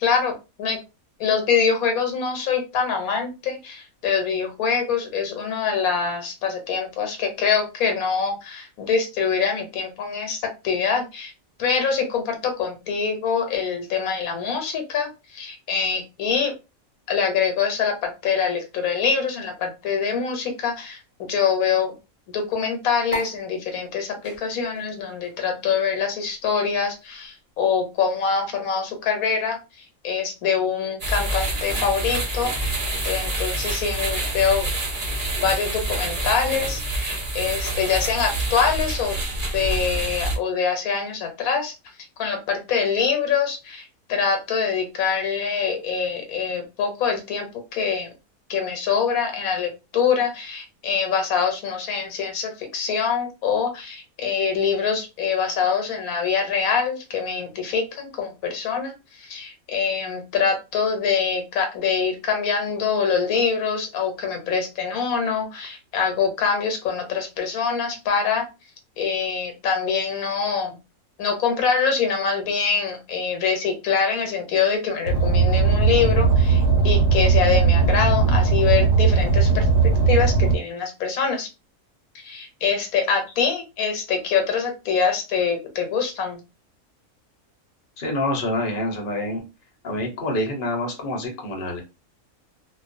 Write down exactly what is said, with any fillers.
Claro, me- los videojuegos no soy tan amante de los videojuegos, es uno de los pasatiempos que creo que no distribuiré mi tiempo en esta actividad, pero sí comparto contigo el tema de la música eh, y le agrego eso a la parte de la lectura de libros, en la parte de música, yo veo documentales en diferentes aplicaciones donde trato de ver las historias o cómo han formado su carrera es de un cantante favorito, entonces sí veo varios documentales, este, ya sean actuales o de, o de hace años atrás. Con la parte de libros, trato de dedicarle eh, eh, poco del tiempo que, que me sobra en la lectura, eh, basados, no sé, en ciencia ficción o eh, libros eh, basados en la vida real que me identifican como persona. Em, trato de, ca- de ir cambiando los libros o que me presten uno, hago cambios con otras personas para eh, también no, no comprarlos, sino más bien eh, reciclar en el sentido de que me recomienden un libro y que sea de mi agrado, así ver diferentes perspectivas que tienen las personas. Este, a ti, este, ¿qué otras actividades te, te gustan? Sí, no, suena bien, suena bien. A mí, como le dije, nada más como así, como la lectura.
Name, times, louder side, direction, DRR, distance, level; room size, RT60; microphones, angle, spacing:
voice 1, 0.0-0.8 1.2-11.3 11.6-16.5 17.1-21.9 22.3-34.7 35.4-39.2 39.5-41.7 42.2-48.1 48.5-68.4 69.0-70.8 71.2-79.7 80.1-81.5 82.1-86.4, left 6 dB, 80° left, 5 dB, 1.1 m, -24 dB
sound 1, 23.1-29.9, right 1 dB, 10° right, 0.7 m, -41 dB
sound 2, 31.0-40.4, right 1 dB, 40° right, 0.8 m, -27 dB
Car, 75.1-80.5, right 4 dB, 70° right, 1.0 m, -18 dB
voice 2, 88.0-89.4 89.8-91.8, left 1 dB, 45° left, 1 dB, 0.8 m, -26 dB
2.3 x 2.2 x 2.5 m, 0.27 s
omnidirectional pair, 1.5 m